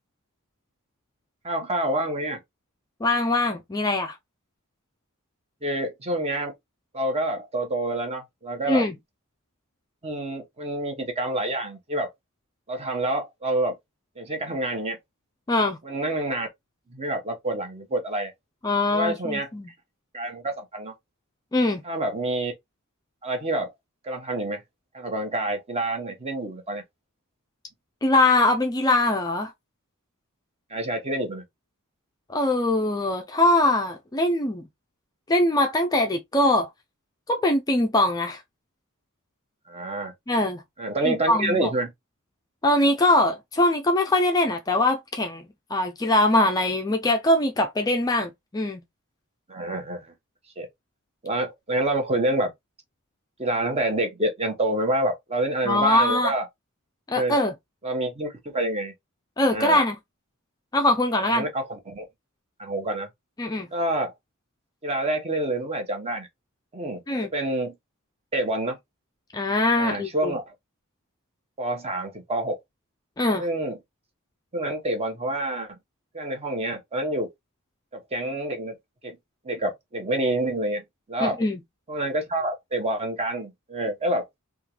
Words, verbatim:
ข้าวข้าวว่างไหมเนี่ยว่างว่างมีอะไรอ่ะคือช่วงเนี้ยเราก็แบบโตโตแล้วเนาะเราก็แบบอืมอืมมันมีกิจกรรมหลายอย่างที่แบบเราทำแล้วเราแบบอย่างเช่นการทำงานอย่างเงี้ยอ่ามันนั่งนานๆไม่แบบเราปวดหลังหรือปวดอะไรอ๋อคิดว่าช่วงเนี้ยใช่ใช่การมันก็สำคัญเนาะอืมถ้าแบบมีอะไรที่แบบกำลังทำอยู่ไหมการออกกำลังกายกีฬาไหนที่เล่นอยู่ตอนเนี้ยกีฬาเอาเป็นกีฬาเหรอใช่ใช่ที่เล่นอยู่ตอนเนี้ยเออถ้าเล่นเล่นมาตั้งแต่เด็กก็ก็เป็นปิงปองอะอ่าเอออ่าตอนปิงนี้ตอนนี้ปองกับเล่นอยู่ใช่ไหมตอนนี้ก็ช่วงนี้ก็ไม่ค่อยได้เล่นอะแต่ว่าแข่งอ่ากีฬามหาลัยเมื่อกี้ก็มีกลับไปเล่นบ้างอืมอ่าอ่าอ่าโอเคแล้วงั้นเรามาคุยเรื่องแบบกีฬาตั้งแต่เด็กยันโตไหมว่าแบบเราเล่นอะไรอ๋อมาบ้างแล้วก็เออเออเรามีที่มาที่ไปยังไงเอออ่า ก็ได้นะเอาของคุณก่อนแล้วกันงั้นเอาของผมอ่านผมก่อนนะอืมอืมก็กีฬาแรกที่เล่นเลยตั้งแต่จำได้เนี่ยอืมอืมจะเป็นเตะบอลเนาะอ่าอ่าช่วงปสามถึงปหกอ่าซึ่งช่วงนั้นเตะบอลเพราะว่าเพื่อนในห้องเนี้ยตอนนั้นอยู่กับแก๊งเด็กนักเด็กเด็กกับเด็กไม่ดีนิดนึงเลยเงี้ยแล้วแบบอืมอืม พวกนั้นก็ชอบแบบเตะบอลกันเออก็แบบ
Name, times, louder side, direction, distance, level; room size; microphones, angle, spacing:
voice 1, 1.4-2.4 5.6-6.5 6.9-8.8 10.0-12.1 12.7-13.7 14.2-15.0 15.8-16.5 16.9-18.3 18.9-19.5 20.1-20.9 21.8-22.5 23.2-23.7 24.0-24.6 24.9-26.8 30.7-31.4 39.7-40.1 40.8-41.9 49.5-50.1 50.6-50.7 51.2-52.5 53.4-56.5 57.1-57.4 57.8-58.9 59.5-59.8 61.3-62.0 62.6-63.1 63.7-64.1 64.8-66.3 66.7-67.0 67.3-67.7 68.3-68.8 69.8-70.5 71.6-72.6 73.4-73.8 74.5-75.7 76.1-77.3 77.9-78.8 79.0-79.2 79.4-81.4 81.9-84.2, right 1 dB, 30° right, 1.0 m, -27 dB
voice 2, 3.0-4.2 8.7-8.9 15.5-15.8 18.6-19.7 21.5-21.8 28.0-29.5 32.3-34.7 35.3-36.7 37.3-38.4 40.3-40.6 41.0-41.7 42.6-45.4 45.7-48.8 55.6-56.3 57.1-57.5 59.4-60.0 60.7-61.5 63.4-63.7 67.1-67.3 69.3-70.3 73.2-73.5 81.2-81.6, left 1 dB, 15° left, 0.3 m, -22 dB
3.7 x 2.4 x 2.8 m
head